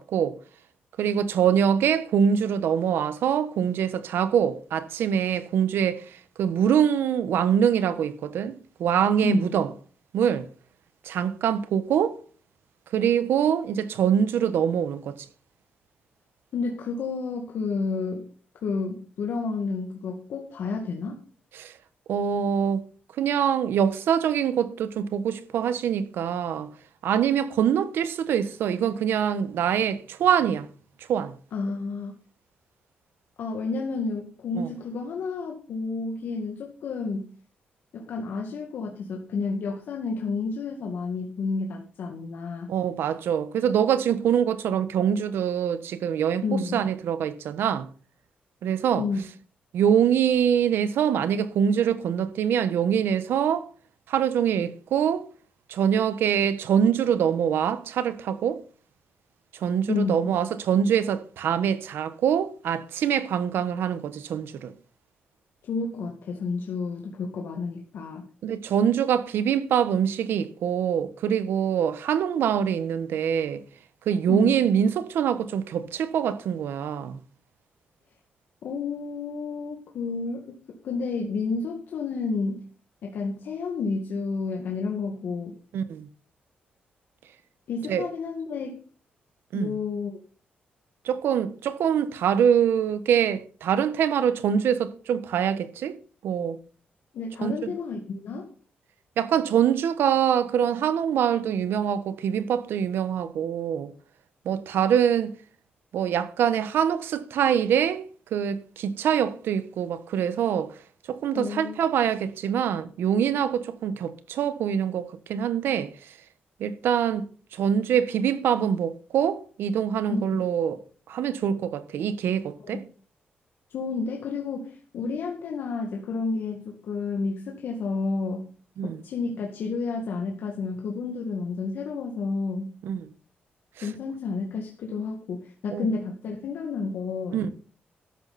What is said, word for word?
갔고, 그리고 저녁에 공주로 넘어와서 공주에서 자고 아침에 공주의 그 무릉왕릉이라고 있거든. 왕의 무덤을 잠깐 보고 그리고 이제 전주로 넘어오는 거지. 근데 그거 그, 그 무령왕릉 그거 꼭 봐야 되나? 어, 그냥 역사적인 것도 좀 보고 싶어 하시니까 아니면 건너뛸 수도 있어. 이건 그냥 나의 초안이야. 초안. 아, 아 왜냐면은 공주 어. 그거 하나 보기에는 조금 약간 아쉬울 것 같아서 그냥 역사는 경주에서 많이 보는 게 낫지 않나. 어, 맞아. 그래서 너가 지금 보는 것처럼 경주도 지금 여행 코스 음, 안에 들어가 있잖아. 그래서 음, 용인에서 만약에 공주를 건너뛰면 용인에서 하루 종일 있고 저녁에 전주로 넘어와 차를 타고 전주로 음. 넘어와서 전주에서 밤에 자고 아침에 관광을 하는 거지 전주를. 좋을 것 같아. 전주도 볼 거 많으니까. 근데 전주가 비빔밥 음식이 있고 그리고 한옥마을이 있는데 그 음. 용인 민속촌하고 좀 겹칠 것 같은 거야. 오, 그, 그- 근데 민속촌은 약간 체험 위주 약간 이런 거고 음. 이제 비슷하긴 한데 음. 뭐 조금, 조금 다르게, 다른 테마로 전주에서 좀 봐야겠지? 뭐, 근데 다른 전주. 테마가 있나? 약간 전주가 그런 한옥마을도 유명하고, 비빔밥도 유명하고, 뭐, 다른, 뭐, 약간의 한옥 스타일의 그 기차역도 있고, 막 그래서 조금 더 음, 살펴봐야겠지만, 용인하고 조금 겹쳐 보이는 것 같긴 한데, 일단 전주에 비빔밥은 먹고 이동하는 음. 걸로 하면 좋을 것 같아. 이 계획 어때? 좋은데? 그리고 우리한테나 이제 그런 게 조금 익숙해서 음, 겹치니까 지루해하지 않을까 하지만 그분들은 완전 새로워서 음, 괜찮지 않을까 싶기도 하고 나 어, 근데 갑자기 생각난 거 음,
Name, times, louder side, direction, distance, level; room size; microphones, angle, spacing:
voice 1, 1.0-9.7 10.1-10.5 11.0-12.1 12.9-15.1 21.5-21.7 22.1-22.8 23.2-26.7 27.0-30.7 31.1-31.3 34.6-34.7 42.7-47.9 48.6-49.0 49.7-53.7 54.1-55.3 55.7-58.6 59.6-64.7 68.4-73.6 74.0-77.2 85.7-86.1 87.9-88.0 89.5-89.7 91.0-96.0 96.2-96.6 97.4-97.7 99.2-103.9 104.4-105.3 105.9-110.7 111.1-115.9 116.6-117.3 117.5-120.8 121.1-122.8 128.8-129.0 132.8-133.1 133.8-133.9 135.7-135.9 137.3-137.5, right 8 dB, 90° right, 1.4 m, -24 dB
voice 2, 16.5-18.3 18.6-21.2 31.5-32.2 33.4-37.3 37.9-42.7 46.4-46.8 49.0-49.2 59.9-60.2 65.6-68.2 74.3-74.6 78.6-82.7 83.0-85.5 87.7-88.8 89.5-90.2 97.1-98.5 111.3-111.8 120.1-120.4 122.6-122.8 123.7-128.5 128.8-132.7 133.8-137.5, left 4 dB, 70° left, 2.2 m, -30 dB
13.0 x 11.0 x 4.3 m
wide cardioid pair, 155°, 4 cm